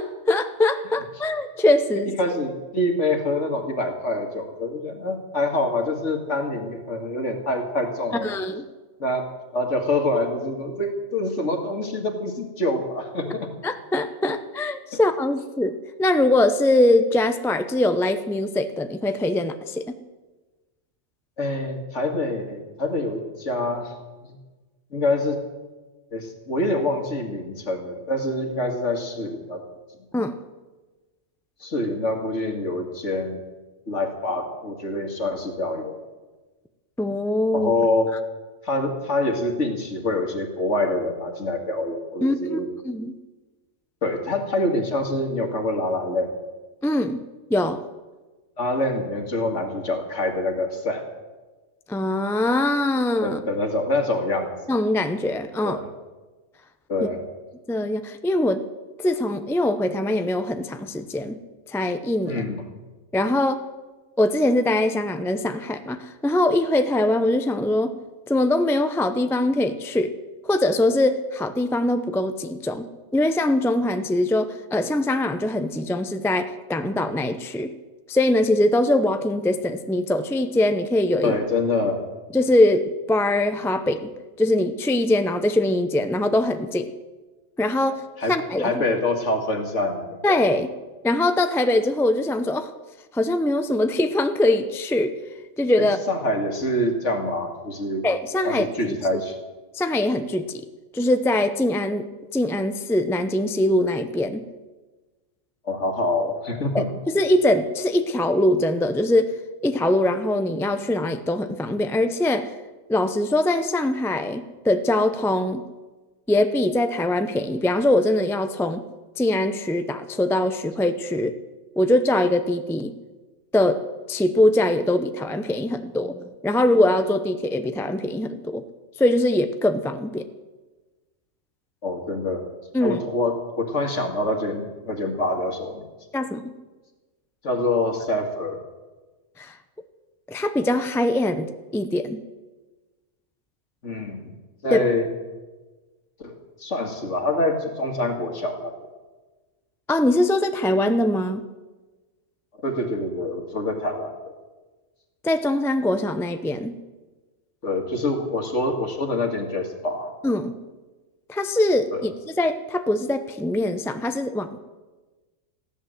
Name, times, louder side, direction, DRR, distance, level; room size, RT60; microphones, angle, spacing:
voice 1, 0.0-2.1 8.1-8.6 13.2-13.3 13.6-20.0 30.1-30.4 37.0-37.7 42.2-42.6 42.8-43.2 46.8-47.2 47.5-47.8 51.9-53.4 54.7-55.8 57.0-57.1 57.7-58.6 59.0-61.4 61.7-62.4 63.1-63.6 64.2-67.9 68.3-70.1 70.5-77.7 78.1-81.4 82.3-84.1 84.4-86.9 87.6-88.0 88.3-88.8 90.2-90.7 91.0-92.7 93.1-95.2 95.6-96.0 98.0-99.0 99.7-100.6 100.9-102.1 102.3-104.4 106.7-109.3 109.6-112.5 112.9-115.6 116.3-118.8 119.2-121.4 121.8-122.9 123.5-123.8 124.1-128.6 129.0-130.3 132.7-133.0 136.1-136.5 139.4-139.6 140.3-142.2 144.7-144.8 149.9-151.4 155.2-156.8 160.2-160.5 161.3-162.1 162.4-164.6, left 1 dB, 5° left, 9 dB, 0.4 m, -22 dB
voice 2, 2.2-8.4 9.0-13.5 14.9-15.0 21.4-23.9 24.2-24.3 24.9-25.4 26.1-29.6 31.6-33.4 33.9-36.0 37.5-38.1 38.6-42.7 44.0-46.3 48.6-51.0 53.2-54.5 55.6-55.9 56.9-57.2 62.2-62.7 81.2-82.0 88.2-88.3 88.6-90.2 95.8-98.1 98.4-99.4 105.6-106.9 131.8-132.5 132.8-135.8 137.4-138.6 143.8-144.3 144.6-145.1 146.2-146.3 146.6-148.7 152.6-154.1 157.6-160.1 161.9-162.0, left 2 dB, 60° left, 4 dB, 2.3 m, -26 dB
15.0 x 11.0 x 7.7 m, 1.2 s
omnidirectional pair, 1.4 m